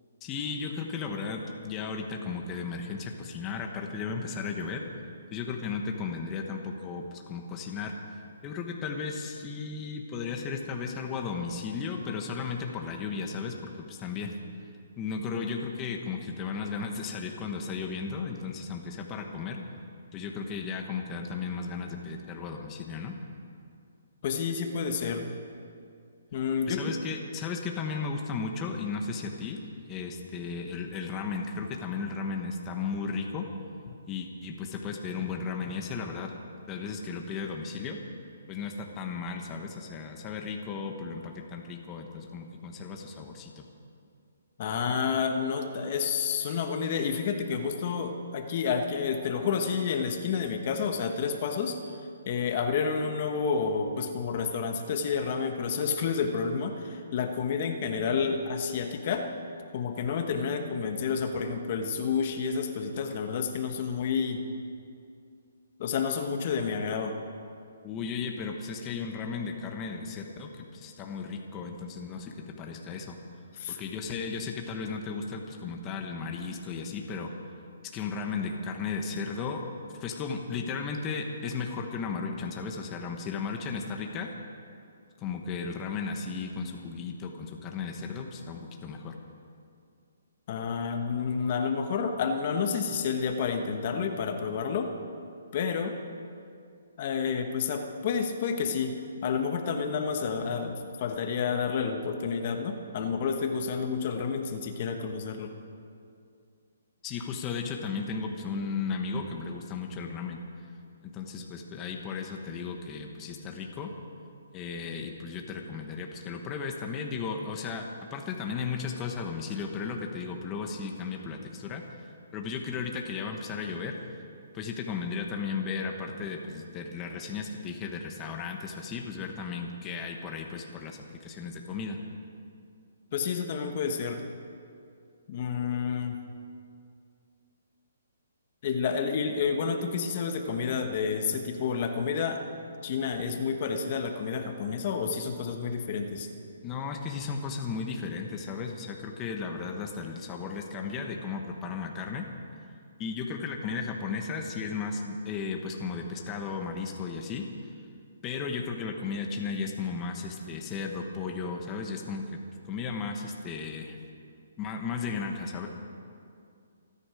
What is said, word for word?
Sí, yo creo que la verdad, ya ahorita como que de emergencia cocinar, aparte ya va a empezar a llover, pues yo creo que no te convendría tampoco pues como cocinar. Yo creo que tal vez sí podría ser esta vez algo a domicilio, pero solamente por la lluvia, ¿sabes? Porque pues también, no creo, yo creo que como que se te van las ganas de salir cuando está lloviendo, entonces aunque sea para comer, pues yo creo que ya como que dan también más ganas de pedir algo a domicilio, ¿no? Pues sí, sí puede ser. Mm, Pues yo sabes que, sabes que también me gusta mucho, y no sé si a ti, este, el, el ramen. Creo que también el ramen está muy rico y, y pues te puedes pedir un buen ramen. Y ese, la verdad, las veces que lo pide a domicilio, pues no está tan mal, ¿sabes? O sea, sabe rico, pues lo empaquetan rico, entonces como que conserva su saborcito. Ah, no, ta- es una buena idea. Y fíjate que justo aquí, aquí, te lo juro, así en la esquina de mi casa, o sea, a tres pasos, eh, abrieron un nuevo, pues como restaurancito así de ramen, pero ¿sabes cuál es el problema? La comida en general asiática, como que no me termina de convencer. O sea, por ejemplo, el sushi, esas cositas, la verdad es que no son muy, o sea, no son mucho de mi agrado. Uy, oye, pero pues es que hay un ramen de carne de cerdo que pues está muy rico, entonces no sé qué te parezca eso. Porque yo sé, yo sé que tal vez no te gusta pues como tal el marisco y así, pero es que un ramen de carne de cerdo, pues como literalmente es mejor que una maruchan, ¿sabes? O sea, la- si la maruchan está rica, como que el ramen así con su juguito, con su carne de cerdo, pues está un poquito mejor. Ah, mm, a lo mejor, a- no, no sé si sea el día para intentarlo y para probarlo, pero Eh, pues ah, puede, puede que sí. A lo mejor también nada más ah, ah, faltaría darle la oportunidad, ¿no? A lo mejor estoy gustando mucho el ramen sin siquiera conocerlo. Sí, justo, de hecho también tengo pues, un amigo que le gusta mucho el ramen. Entonces, pues ahí por eso te digo que pues sí está rico. Eh, y pues yo te recomendaría pues que lo pruebes también. Digo, o sea, aparte también hay muchas cosas a domicilio, pero es lo que te digo, pues, luego sí cambia por la textura. Pero pues yo quiero ahorita que ya va a empezar a llover, pues sí te convendría también ver, aparte de, pues, de las reseñas que te dije de restaurantes o así, pues ver también qué hay por ahí pues por las aplicaciones de comida. Pues sí, eso también puede ser. Mm, el- el- el- eh, bueno, tú que sí sabes de comida de ese tipo, ¿la comida china es muy parecida a la comida japonesa o sí son cosas muy diferentes? No, es que sí son cosas muy diferentes, ¿sabes? O sea, creo que la verdad hasta el sabor les cambia de cómo preparan la carne. Y yo creo que la comida japonesa sí es más, eh, pues como de pescado, marisco y así. Pero yo creo que la comida china ya es como más, este, cerdo, pollo, ¿sabes? Ya es como que pues, comida más, este, más, más de granja, ¿sabes?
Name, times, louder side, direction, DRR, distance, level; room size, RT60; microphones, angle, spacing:
voice 1, 0.2-4.8 5.3-14.3 15.0-19.6 20.1-23.2 26.7-29.6 29.9-33.5 34.1-36.3 36.7-38.0 38.5-43.7 67.8-73.2 73.7-77.3 77.9-79.7 79.9-84.3 85.2-89.1 107.0-110.4 111.1-113.9 114.5-122.0 122.3-124.0 124.5-132.0 146.6-152.3 153.0-157.5 158.2-162.4 162.6-164.0 164.6-165.7, left 5 dB, 20° left, 2 dB, 1.2 m, -35 dB
voice 2, 24.2-25.3 26.3-26.8 44.6-51.8 52.2-59.3 59.7-64.4 65.8-67.2 73.5-73.8 90.5-94.9 95.5-96.0 97.0-99.0 99.2-105.5 133.1-134.2 135.3-136.2 138.6-142.4 142.8-146.3, left 6 dB, 40° left, 5 dB, 1.2 m, -30 dB
27.5 x 9.9 x 5.0 m, 2.4 s
hypercardioid pair, 160°, 0 cm